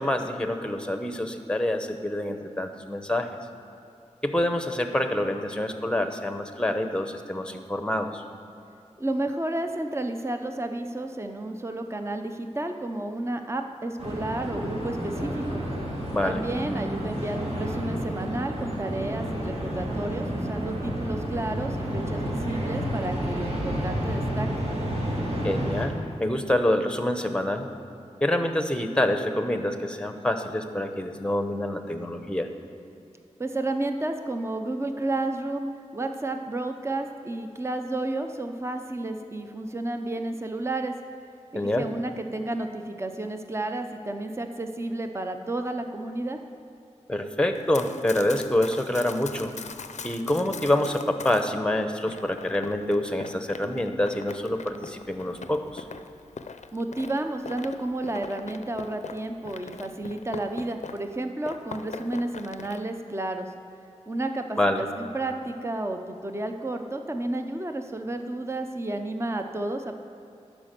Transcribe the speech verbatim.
Además, dijeron que los avisos y tareas se pierden entre tantos mensajes. ¿Qué podemos hacer para que la orientación escolar sea más clara y todos estemos informados? Lo mejor es centralizar los avisos en un solo canal digital, como una app escolar o grupo específico. Vale, También ayuda a enviar un resumen semanal con tareas y recordatorios usando títulos claros y fechas visibles para que lo importante destaque. genial. Me gusta lo del resumen semanal. ¿Qué herramientas digitales recomiendas que sean fáciles para quienes no dominan la tecnología? Pues herramientas como Google Classroom, WhatsApp Broadcast y ClassDojo son fáciles y funcionan bien en celulares. Elige Genial. una que tenga notificaciones claras y también sea accesible para toda la comunidad. Perfecto, te agradezco, eso aclara mucho. ¿Y cómo motivamos a papás y maestros para que realmente usen estas herramientas y no solo participen unos pocos? Motiva mostrando cómo la herramienta ahorra tiempo y facilita la vida, por ejemplo, con resúmenes semanales claros. Una Vale, capacitación práctica o tutorial corto también ayuda a resolver dudas y anima a todos a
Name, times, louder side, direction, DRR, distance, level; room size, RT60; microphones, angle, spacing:
voice 1, 0.0-3.3 4.2-8.2 16.1-16.4 25.4-27.7 28.2-32.5 41.5-41.9 47.1-49.5 50.0-55.9 64.6-64.8, left 1 dB, 5° left, 7 dB, 0.9 m, -26 dB
voice 2, 9.0-15.6 16.2-24.5 33.4-40.9 41.5-46.4 56.7-63.5 64.1-69.9, right 2 dB, 20° right, 6 dB, 0.7 m, -31 dB
sound 1, 14.0-25.9, equal, 55° right, 2.1 m, -30 dB
Run, 47.5-51.5 52.1-61.2 61.4-62.8, left 5 dB, 70° left, 0.5 m, -41 dB
11.5 x 5.2 x 7.6 m, 2.8 s
wide cardioid pair, 70°, 12 cm